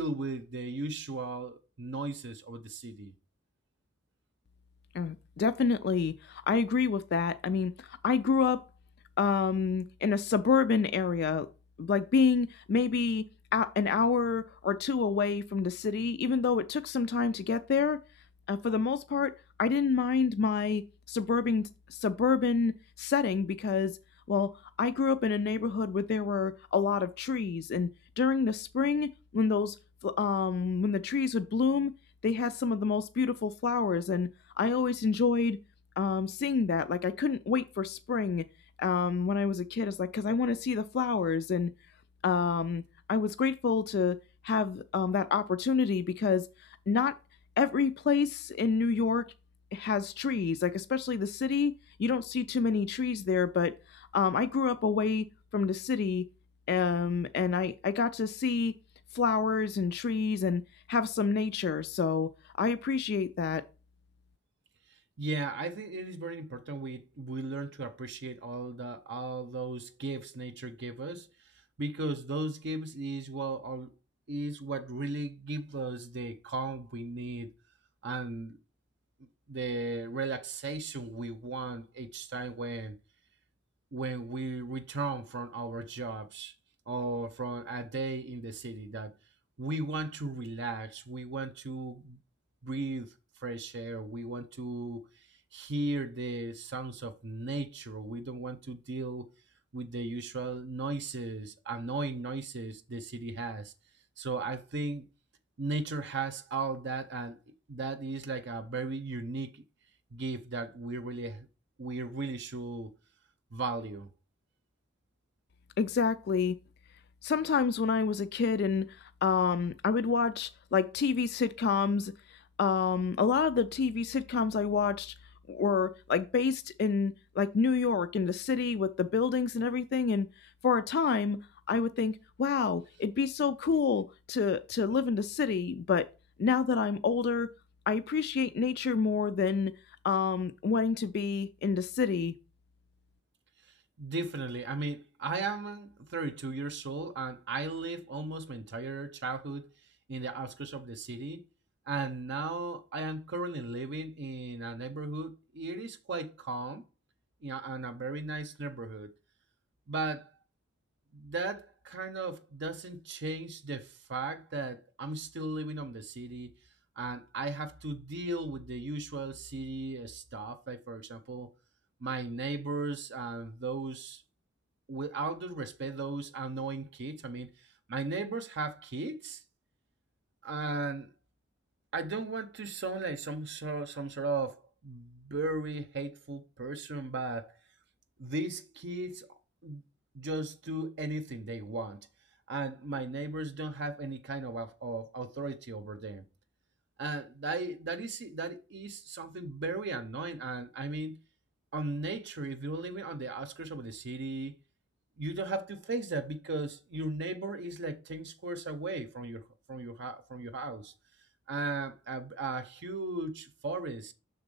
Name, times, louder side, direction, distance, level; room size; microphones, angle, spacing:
voice 1, 0.0-3.1 65.2-71.3 71.8-73.9 74.3-77.5 78.0-78.6 79.5-82.9 83.9-86.5 86.9-89.1 89.6-92.2 92.6-93.1 93.4-95.1 95.5-99.3 99.7-103.7 104.2-105.1 105.6-109.6 110.1-111.5 111.8-113.0 113.5-114.1 144.0-149.7 150.1-151.4 151.9-156.8 157.4-159.1 159.9-160.3 161.1-166.5 167.0-171.5 172.0-174.2 174.9-177.5 177.9-179.4 180.4-181.1 181.9-187.5 188.2-189.3 189.6-189.8 190.1-192.0 192.5-196.2 197.0-201.2 201.7-204.5 205.2-209.4 209.7-210.9 211.5-214.1, right 3 dB, 55° right, 0.6 m, -36 dB
voice 2, 4.9-8.6 9.2-11.5 11.8-13.2 13.5-18.0 18.5-19.3 19.6-23.9 24.3-24.5 24.8-27.9 28.2-29.8 30.0-31.9 32.2-34.3 34.6-35.6 36.0-38.4 38.8-41.7 42.2-42.8 43.1-44.2 44.4-46.5 46.9-47.2 47.6-49.2 49.7-51.7 52.0-55.3 55.5-56.2 56.7-58.7 59.1-60.6 60.9-62.3 62.6-63.6 115.8-116.6 117.2-125.1 125.5-130.3 130.6-131.4 131.7-136.1 136.4-137.5 137.9-139.7 140.0-142.3, left 5 dB, 50° left, 0.3 m, -28 dB
6.1 x 3.9 x 5.3 m
head